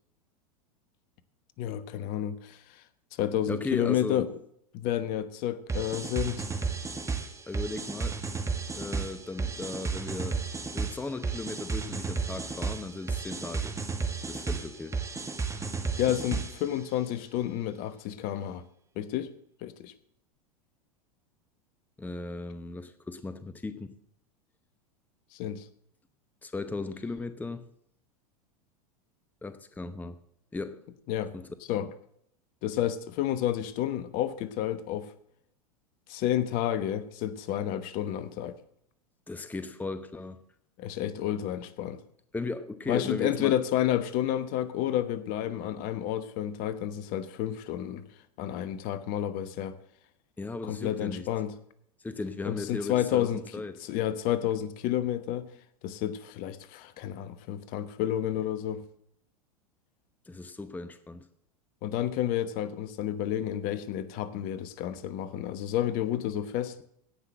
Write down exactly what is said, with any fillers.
Ja, keine Ahnung. Ja, zweitausend okay, also, Kilometer werden ja circa, äh, sind, überleg mal, äh, dann, da, wenn wir, wenn wir zweihundert Kilometer durchschnittlich am Tag fahren, dann sind es zehn Tage. Das ist völlig okay. ja, es sind fünfundzwanzig Stunden mit achtzig Kilometer pro Stunde. Richtig? Richtig. Ähm, lass mich kurz Mathematiken. Sind. zweitausend Kilometer, achtzig Kilometer pro Stunde. Ja, Ja, fünfundzwanzig. so. Das heißt, fünfundzwanzig Stunden aufgeteilt auf zehn Tage sind zweieinhalb Stunden am Tag. Das geht voll klar. Ist echt ultra entspannt. Wenn wir, okay, Weißt du, wenn wir jetzt entweder mal, zweieinhalb Stunden am Tag oder wir bleiben an einem Ort für einen Tag, dann sind es halt fünf Stunden an einem Tag mal, aber ist ja ja, aber das komplett juckt ja nicht. entspannt. Das juckt ja nicht, wir Und haben es ja sind theoretisch zwei Wochen zweitausend, Zeit. Ki- ja, zweitausend Kilometer. Das sind vielleicht, keine Ahnung, fünf Tankfüllungen oder so. Das ist super entspannt. Und dann können wir jetzt halt uns dann überlegen, in welchen Etappen wir das Ganze machen. Also sollen wir die Route so festlegen?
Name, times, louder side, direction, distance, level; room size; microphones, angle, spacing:
voice 1, 1.6-2.8 3.2-4.3 4.7-6.5 16.0-18.6 19.0-19.3 19.6-19.9 25.3-25.6 31.1-31.3 31.7-31.9 32.6-35.1 36.1-38.6 40.8-42.0 42.9-48.1 48.4-49.8 50.6-51.6 52.4-53.4 53.8-55.5 55.8-58.8 61.8-66.8, left 11 dB, 50° left, 1.1 m, -30 dB
voice 2, 3.5-4.2 7.5-8.2 8.8-10.4 10.7-13.8 14.3-15.0 22.0-23.9 26.4-27.6 29.4-30.2 30.5-30.8 31.3-31.5 39.3-40.4 42.3-43.5 50.4-51.3 52.0-53.8 60.3-61.3, left 3 dB, 10° left, 0.8 m, -36 dB
sound 1, 5.7-16.7, right 4 dB, 15° right, 1.9 m, -33 dB
17.0 x 5.9 x 7.6 m
hypercardioid pair, 90°, 19 cm